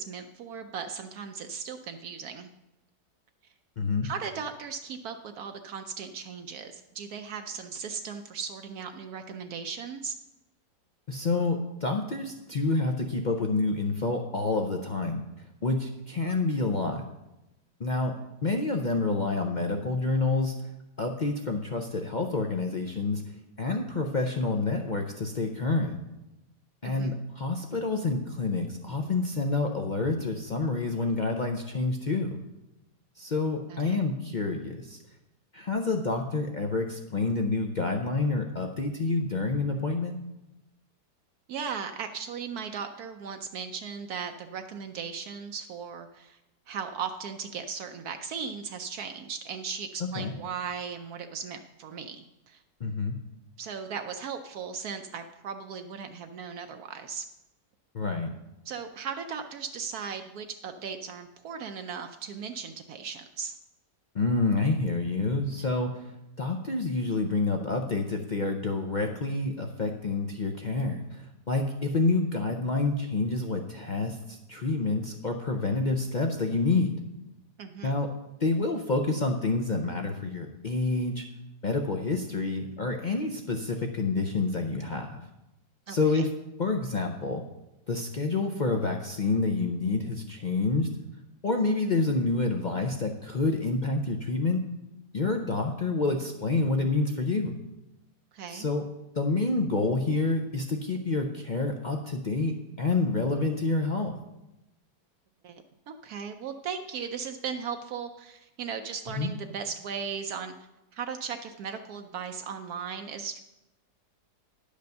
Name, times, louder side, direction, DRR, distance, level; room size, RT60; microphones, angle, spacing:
voice 1, 0.0-2.5 4.0-10.2 26.8-27.2 33.7-34.0 41.5-46.4 46.7-52.6 53.6-57.2 58.6-63.6 77.6-77.9 85.9-86.2 98.3-98.7 105.4-110.5 110.9-113.4, right 6 dB, 70° right, 6 dB, 1.1 m, -37 dB
voice 2, 3.8-4.1 11.1-17.1 17.8-18.1 18.4-20.5 21.0-23.2 23.6-26.0 26.8-32.4 33.2-35.0 35.5-40.2 50.0-50.3 52.8-53.2 57.9-58.3 64.1-66.1 66.4-76.9 77.8-78.1 78.4-81.2 81.6-85.2 85.9-86.3 86.6-87.4 87.9-90.9 91.4-94.6 95.1-97.5 98.5-98.8 99.2-104.2 109.2-109.3, left 3 dB, 60° left, 3 dB, 0.4 m, -28 dB
10.5 x 5.1 x 6.6 m, 0.94 s
omnidirectional pair, 1.8 m